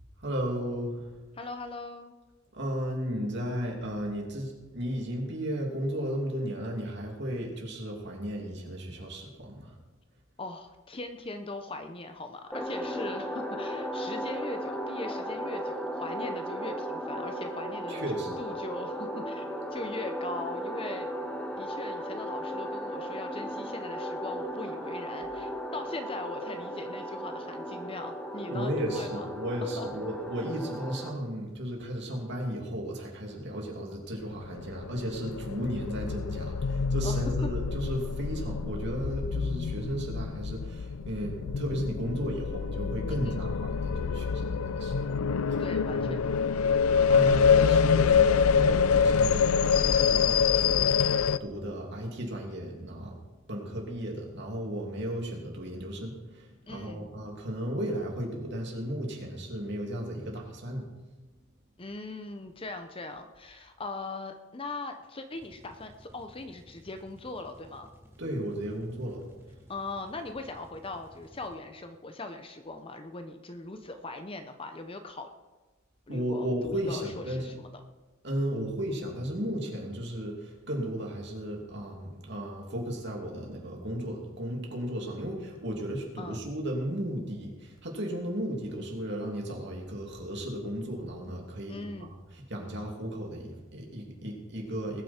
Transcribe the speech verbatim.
Hello，h e l l o h e l l o 嗯，你在呃，你自你已经毕业工作了那么多年了，你还会就是怀念以前的学校时光吗？哦，天天都怀念好吗？而且是时间越久，毕业时间越久，怀念的就越频繁，而且怀念的确实，程度就就越高。因为的确，以前的老师都跟我说要珍惜现在的时光，我不以为然，到现在我才理解那句话的含金量。你呢？你我也是，会吗？我也是，我我一直到上就是开始上班以后，我才开始了解到这这句话含金量，而且是逐年在增加。这实在是就是非常，我觉得就是学生时代还是，嗯，特别是你工作以后，就会更加怀念就是学生的那个时光。对，完全同意。我是我是读的 I T 专业，然后本科毕业的，然后我没有选择读研究生，然后嗯呃，可能未来会读，但是目前是没有这样子一个打算的。嗯，这样这样，呃，那所以你是打算哦，所以你是直接工作了，对吗？对，我直接工作了。嗯，那你会想要回到就是校园生活、校园时光吗？如果你就是如此怀念的话，有没有考虑我过读一我会想，个硕士但是什么的？嗯，我会想，但是目前就是更多的还是啊啊、focus 在我的那个工作工工作上，因为我觉得读嗯书的目的，它最终的目的都是为了让你找到一个合适的工作，然后呢可以啊、嗯。养家糊口的一一一一一个一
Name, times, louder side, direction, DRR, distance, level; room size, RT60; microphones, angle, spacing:
voice 1, 0.2-1.1 2.5-9.7 17.9-18.3 28.5-45.1 45.5-46.2 47.1-53.2 53.5-60.9 68.2-69.2 76.1-77.5 78.2-91.9 92.3-95.0, equal, 55° right, 0 dB, 2.8 m, -34 dB
voice 2, 1.3-2.1 10.4-21.1 21.6-29.3 29.8-29.9 37.0-37.5 43.1-43.4 45.6-46.7 46.9-47.2 56.7-57.1 61.8-67.9 69.7-75.3 76.1-77.8 86.2-86.4 91.7-92.2, left 2 dB, 25° left, 7 dB, 0.7 m, -40 dB
sound 1, 12.5-31.1, equal, 5° left, 1.2 m, -36 dB
sound 2, 34.5-51.4, left 6 dB, 90° left, 0.5 m, -26 dB
sound 3, 65.3-71.9, equal, 10° right, 1.4 m, -55 dB
20.0 x 9.1 x 4.4 m, 1.2 s
head